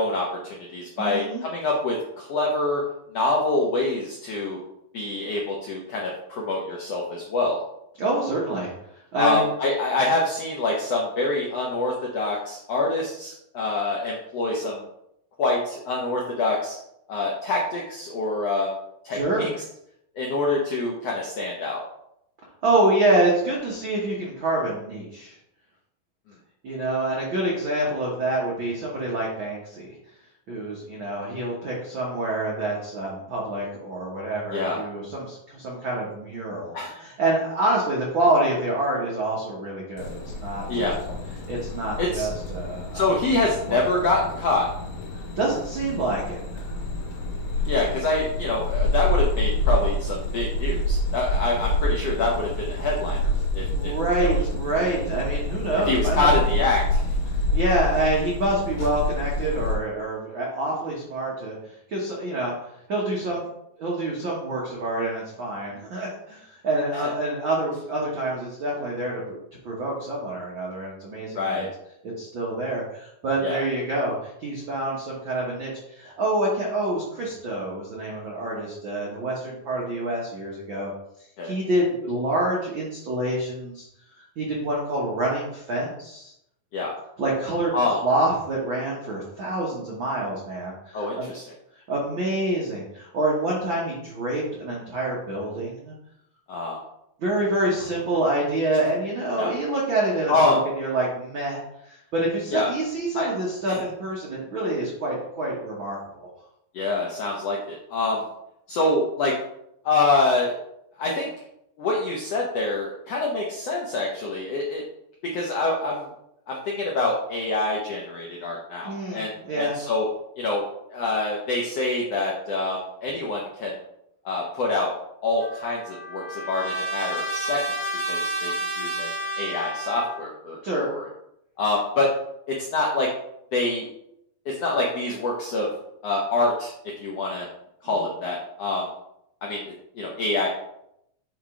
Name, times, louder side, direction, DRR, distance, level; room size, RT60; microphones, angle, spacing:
voice 1, 0.0-2.8 3.1-4.6 4.9-7.6 9.1-14.8 15.4-16.8 17.1-18.7 19.0-19.5 20.2-21.8 34.5-34.8 36.7-36.9 40.7-41.0 42.0-42.3 42.9-44.7 47.7-53.9 54.2-54.4 55.9-57.0 66.9-67.1 71.3-71.7 73.4-73.6 81.4-81.5 86.7-86.9 87.7-88.0 90.9-91.4 96.5-96.8 99.3-99.5 100.3-100.6 102.5-102.7 103.1-103.3 103.7-103.8 106.7-108.2 108.7-109.4 109.8-110.5 111.0-111.3 111.8-114.8 115.2-116.1 116.5-120.1 120.4-120.6 120.9-123.7 124.2-124.9 125.2-127.6 128.1-129.1 129.4-131.1 131.6-132.1 132.5-133.1 133.5-133.9 134.5-135.7 136.0-137.5 137.8-138.9 139.4-140.5, left 2 dB, 80° left, -2 dB, 1.4 m, -25 dB
voice 2, 1.0-1.4 8.0-8.7 9.1-9.5 19.1-19.5 22.6-25.4 26.6-30.0 30.5-40.9 41.5-43.1 43.7-43.8 45.4-46.7 53.7-56.4 57.5-62.5 62.9-63.4 63.8-69.4 69.6-71.7 72.0-80.9 81.4-83.8 84.4-86.3 87.2-87.7 88.0-91.3 91.9-95.9 97.2-106.3 118.8-119.8 130.6-130.9 137.8-138.0, right 1 dB, 90° right, -4 dB, 1.0 m, -27 dB
sound 1, 40.0-59.7, left 1 dB, 65° left, 3.0 m, -27 dB
Trumpet, 125.4-130.3, right 1 dB, 10° right, 0.9 m, -30 dB
7.3 x 3.1 x 4.9 m, 0.78 s
omnidirectional pair, 4.1 m